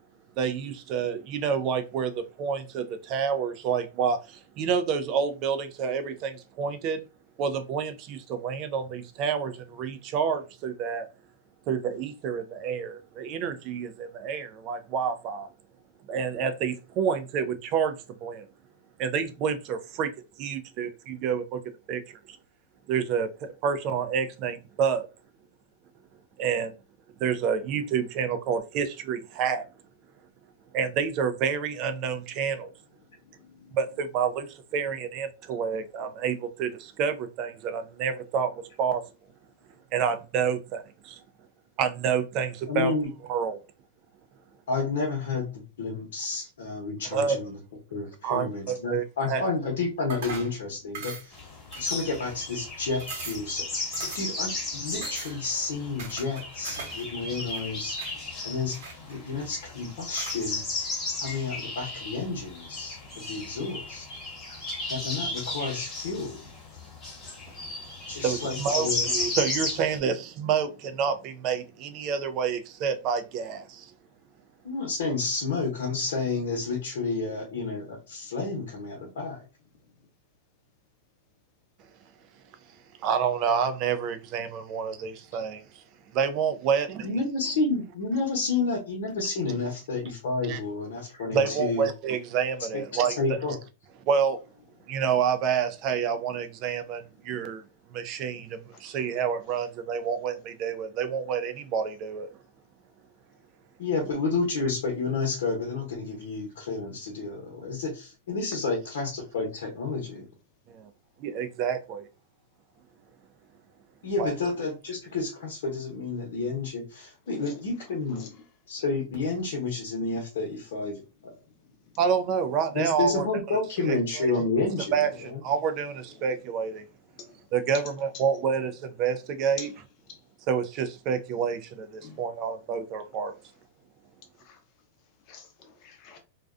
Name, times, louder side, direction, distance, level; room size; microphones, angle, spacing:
voice 1, 0.4-7.0 7.4-11.1 11.7-15.5 16.1-18.0 18.2-18.5 19.0-20.1 20.4-21.6 21.9-22.2 22.9-25.1 26.4-26.7 27.2-29.7 30.7-32.7 33.7-39.0 39.9-41.2 41.8-43.0 43.2-43.6 47.0-47.4 48.2-49.4 68.1-73.9 83.0-85.6 86.1-87.6 88.1-88.2 90.4-90.6 91.3-93.4 94.1-94.4 94.9-97.6 97.9-102.3 110.7-110.9 111.2-112.1 114.2-114.3 122.0-124.5 124.8-126.9 127.5-129.7 130.5-133.3, right 7 dB, 40° right, 0.4 m, -28 dB
voice 2, 33.4-33.8 56.8-57.0 117.3-117.7 118.1-118.3 127.2-127.4 127.7-127.8 129.6-129.7 130.1-130.2 132.0-132.2 134.4-134.6 135.3-136.2, left 6 dB, 45° left, 0.7 m, -45 dB
voice 3, 42.7-43.1 44.7-47.6 47.9-51.4 51.8-58.0 58.4-58.8 59.1-60.6 61.2-64.1 64.9-66.5 68.1-69.0 74.6-79.4 87.0-91.9 92.7-92.8 93.2-93.5 103.8-110.3 114.0-118.2 118.7-121.4 122.7-125.4, left 3 dB, 75° left, 0.8 m, -30 dB
sound 1, 50.1-50.6 50.9-51.4 51.7-52.3 52.7-52.8 53.0-53.5 53.9-54.4 55.0-55.4 56.0-57.1 57.3-58.2 58.7-59.4 60.1-60.4, right 4 dB, 65° right, 1.1 m, -40 dB
sound 2, 51.3-70.0, left 2 dB, 25° left, 1.1 m, -35 dB
2.4 x 2.2 x 2.3 m
hypercardioid pair, 125°, 0 cm